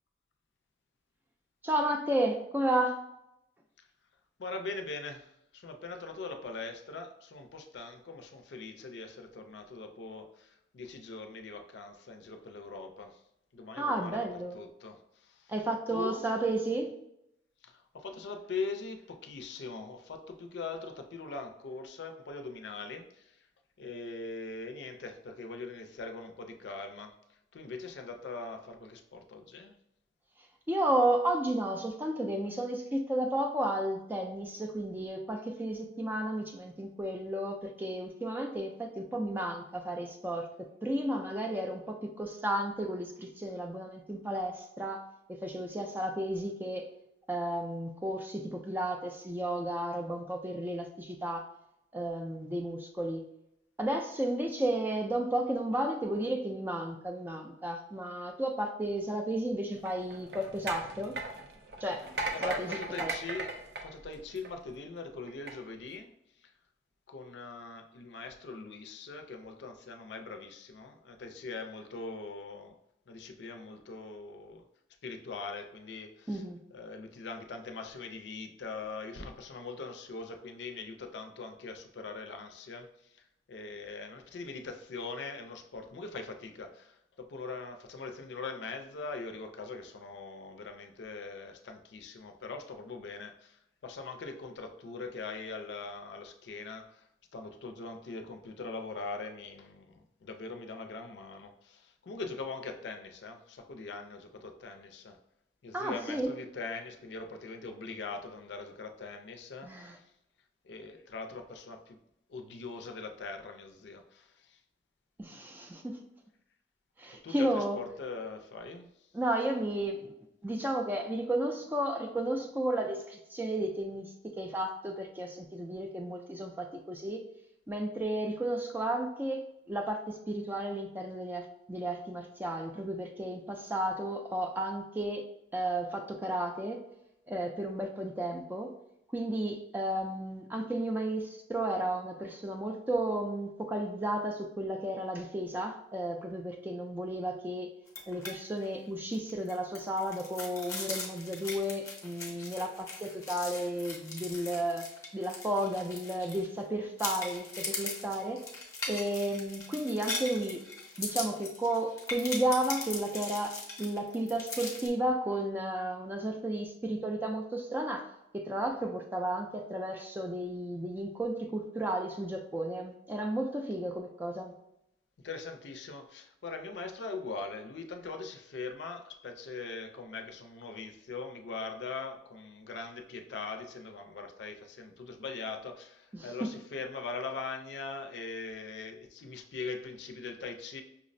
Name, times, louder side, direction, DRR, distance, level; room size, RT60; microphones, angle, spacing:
voice 1, 1.6-3.0 13.8-14.6 15.5-16.9 30.7-45.0 45.3-46.9 47.3-51.5 51.9-53.3 53.8-61.2 61.8-62.0 62.4-63.1 76.3-76.6 105.7-106.3 109.6-110.0 115.2-116.0 117.0-117.8 119.1-120.1 120.4-127.2 127.7-135.3 135.5-136.8 137.3-138.7 139.1-147.7 148.1-154.9 155.1-158.4 158.9-160.6 161.0-174.5 186.1-186.5, right 1 dB, 10° right, 3 dB, 0.3 m, -33 dB
voice 2, 4.4-13.2 13.5-15.6 15.9-16.4 17.6-23.5 23.8-29.8 62.0-63.5 63.8-66.1 66.4-66.5 67.1-72.8 73.1-74.6 75.0-105.2 105.6-110.0 110.6-112.0 112.3-114.6 117.2-119.1 175.2-190.8, left 4 dB, 85° left, 5 dB, 0.4 m, -42 dB
sound 1, 59.8-64.7 65.3-65.5, right 2 dB, 65° right, 0.5 m, -38 dB
sound 2, 147.9-148.3 148.6-148.8 149.1-156.6 157.0-164.9, left 3 dB, 20° left, 0.7 m, -39 dB
5.6 x 2.0 x 2.5 m, 0.82 s
head